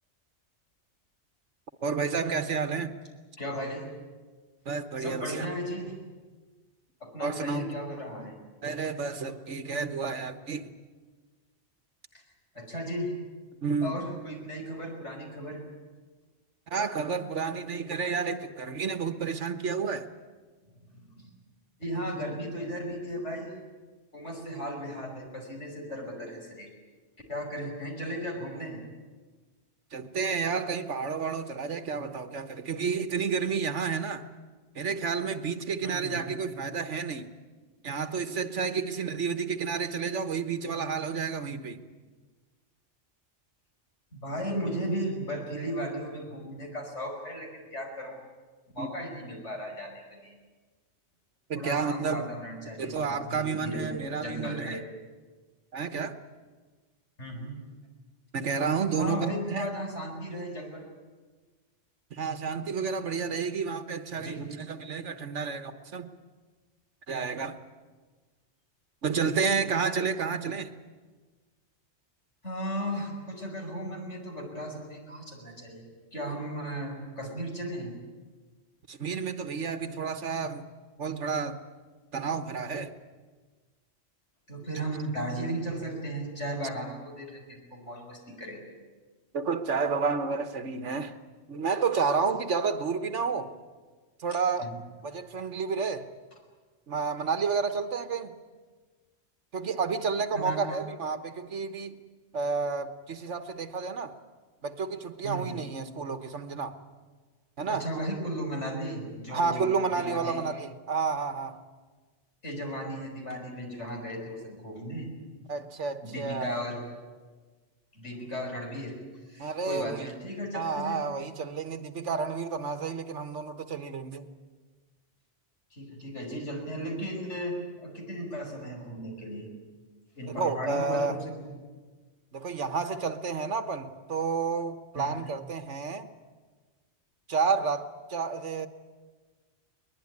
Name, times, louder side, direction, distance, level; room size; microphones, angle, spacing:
voice 1, 1.8-2.9 4.6-5.5 7.2-7.8 8.6-10.7 13.6-13.9 16.7-20.1 29.9-34.3 34.7-37.3 37.8-41.8 48.8-48.9 51.5-52.2 52.8-54.8 55.7-56.2 58.3-59.7 62.1-66.1 67.1-67.6 69.0-70.7 78.9-80.7 81.0-81.6 82.1-82.9 89.3-91.2 91.5-93.5 94.2-94.7 95.0-96.1 96.9-98.3 99.5-101.9 102.3-104.1 104.6-106.7 107.6-107.9 109.3-111.6 115.5-116.5 119.4-120.1 120.5-124.3 130.3-131.2 132.3-136.1 137.3-138.7, right 5 dB, 80° right, 1.6 m, -30 dB
voice 2, 3.4-3.9 5.0-6.0 7.0-8.4 12.1-12.2 12.5-13.2 13.8-15.6 20.9-21.3 21.8-23.6 24.1-26.7 27.3-28.8 35.8-36.3 44.1-48.2 48.7-50.4 51.5-54.9 57.2-57.6 58.9-60.8 64.2-64.5 72.4-77.9 84.5-88.8 94.6-94.8 100.3-100.8 105.2-105.6 107.7-109.6 109.9-110.5 112.4-115.1 116.0-116.8 117.9-119.0 119.2-121.0 125.7-129.5 130.1-131.5 135.0-135.2, equal, 75° left, 6.0 m, -36 dB
22.5 x 20.5 x 9.7 m
omnidirectional pair, 1.2 m